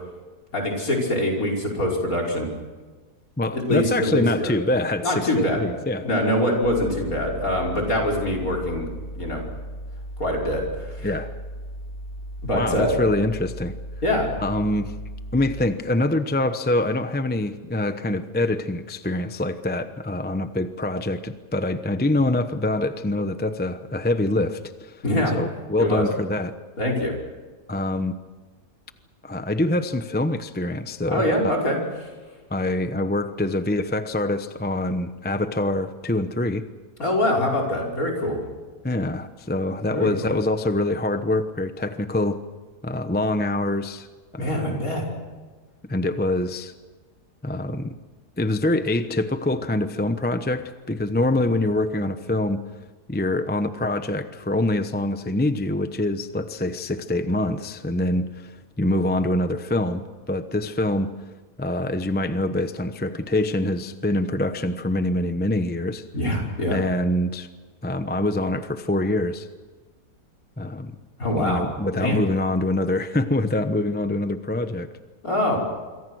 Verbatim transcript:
I think, six to eight weeks of post-production. Well, at that's least, actually not too bad. Not six too bad. Weeks, yeah. No, no, it wasn't too bad. Um, but that was me working, you know, quite a bit. Yeah. But wow, uh, that's really interesting. Yeah. Um, let me think. Another job. So I don't have any uh, kind of editing experience like that uh, on a big project, but I, I do know enough about it to know that that's a, a heavy lift. Yeah. So well done for that. Thank you. Um, I do have some film experience though. Oh yeah. Okay. I, I worked as a V F X artist on Avatar two and three. Oh wow, how about that? Very cool. Yeah, so that very was cool. that was also really hard work, very technical, uh, long hours. Man, I bet. And it was um, it was very atypical kind of film project, because normally when you're working on a film, you're on the project for only as long as they need you, which is, let's say, six to eight months, and then you move on to another film. But this film, Uh, as you might know, based on its reputation, has been in production for many, many, many years. Yeah, yeah. And um, I was on it for four years. Um, oh wow! Without Damn. moving on to another, without moving on to another project. Oh,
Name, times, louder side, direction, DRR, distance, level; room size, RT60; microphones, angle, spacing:
voice 1, 0.5-2.5 3.5-4.5 5.0-5.6 6.0-8.9 9.2-9.4 10.2-11.1 12.4-13.0 14.0-14.3 25.0-25.4 25.8-26.1 26.8-27.2 31.1-31.8 37.0-38.4 39.9-40.3 44.4-45.1 66.1-66.8 71.2-71.6 72.0-72.2 75.2-75.6, left 1 dB, 55° left, 2 dB, 5.8 m, -24 dB
voice 2, 3.4-6.1 11.0-11.3 12.5-13.7 14.4-14.9 15.3-25.0 25.3-26.5 27.7-28.2 29.2-31.3 32.5-36.6 38.8-42.4 42.8-44.1 44.3-44.8 45.9-46.7 47.4-47.9 48.4-52.6 53.1-58.5 58.8-61.1 61.6-66.0 66.7-67.5 67.8-69.5 70.6-70.9 71.3-74.9, left 1 dB, 10° left, 10 dB, 0.7 m, -25 dB
sound 1, 6.6-15.7, equal, 35° left, 4.9 m, -36 dB
27.0 x 24.0 x 6.4 m, 1.3 s
omnidirectional pair, 1.8 m